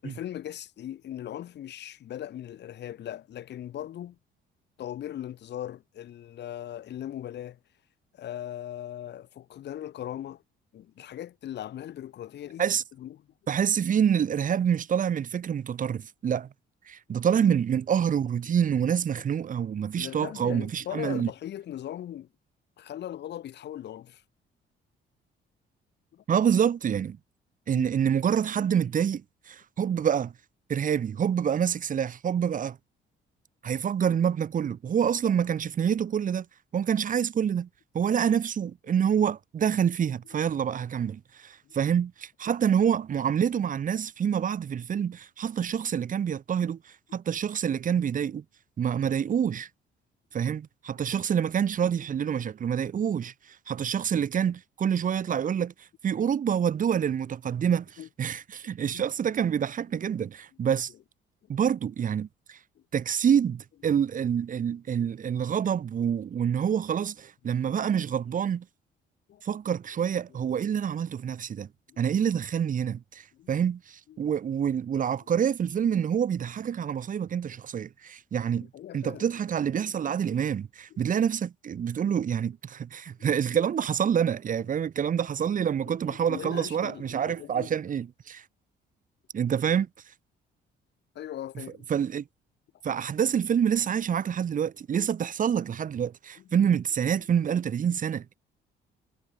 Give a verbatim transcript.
مم. الفيلم جسد ان العنف مش بدأ من الارهاب، لا، لكن برضو طوابير الانتظار، ال- اللامبالاة، آه، فقدان الكرامة، الحاجات اللي عملها البيروقراطية دي بحس استخدموها. بحس فيه ان الارهاب مش طالع من فكر متطرف، لا، ده طالع من من قهر وروتين وناس مخنوقه ومفيش ده بجد طاقه يعني انت ومفيش طالع امل. ضحية نظام خلى الغضب يتحول لعنف. اه بالظبط يعني، ان ان مجرد حد متضايق هوب بقى ارهابي، هوب بقى ماسك سلاح، هوب بقى هيفجر المبنى كله، وهو اصلا ما كانش في نيته كل ده، هو ما كانش عايز كل ده، هو لقى نفسه ان هو دخل فيها فيلا بقى هكمل. فاهم؟ حتى ان هو معاملته مع الناس فيما بعد في الفيلم، حتى الشخص اللي كان بيضطهده، حتى الشخص اللي كان بيضايقه ما ما ضايقوش. فاهم؟ حتى الشخص اللي ما كانش راضي يحل له مشاكله ما ضايقوش، حتى الشخص اللي كان كل شويه يطلع يقول لك في اوروبا والدول المتقدمه. الشخص ده كان بيضحكني جدا. بس برضو يعني تجسيد ال ال ال ال الغضب، و- وان هو خلاص لما بقى مش غضبان فكر شوية هو ايه اللي انا عملته في نفسي ده، انا ايه اللي دخلني هنا. فاهم؟ و- وال- والعبقرية في الفيلم ان هو بيضحكك على مصايبك انت الشخصية. يعني هي انت فعلا. بتضحك على اللي بيحصل لعادل امام، بتلاقي نفسك بتقول له يعني الكلام ده حصل لي انا، يعني فاهم؟ الكلام ده حصل لي لما كنت بحاول كلنا اخلص عشنا ورق مش ال- عارف الحاجات دي. عشان ايه. انت فاهم؟ ايوه ف- فاهم. فال فاحداث الفيلم لسه عايشه معاك لحد دلوقتي، لسه بتحصل لك لحد دلوقتي. فيلم من التسعينات، فيلم بقاله ثلاثين سنه.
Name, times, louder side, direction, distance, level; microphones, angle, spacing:
voice 1, 0.0-4.2 4.8-7.6 8.1-10.4 10.7-12.7 13.0-13.2 17.4-17.5 19.9-22.3 22.8-24.2 26.1-26.2 27.7-27.9 41.6-41.7 58.0-58.1 58.9-59.1 62.8-62.9 69.3-69.4 71.9-72.0 73.3-73.5 74.1-74.2 78.6-79.3 80.9-81.0 85.9-87.7 89.3-89.5 91.1-91.8 96.6-96.8 97.9-98.0, left 11 dB, 60° left, 6.3 m, -39 dB
voice 2, 13.5-16.5 16.9-21.3 26.3-27.2 27.7-29.2 29.5-30.3 30.7-32.8 33.6-36.5 36.7-37.7 37.9-48.4 48.8-49.7 50.3-60.9 61.5-62.6 62.9-68.6 69.4-71.7 72.0-78.7 78.9-88.4 89.3-89.9 91.9-92.2 92.8-98.3, right 8 dB, 45° right, 3.7 m, -27 dB
cardioid pair, 140°, 20 cm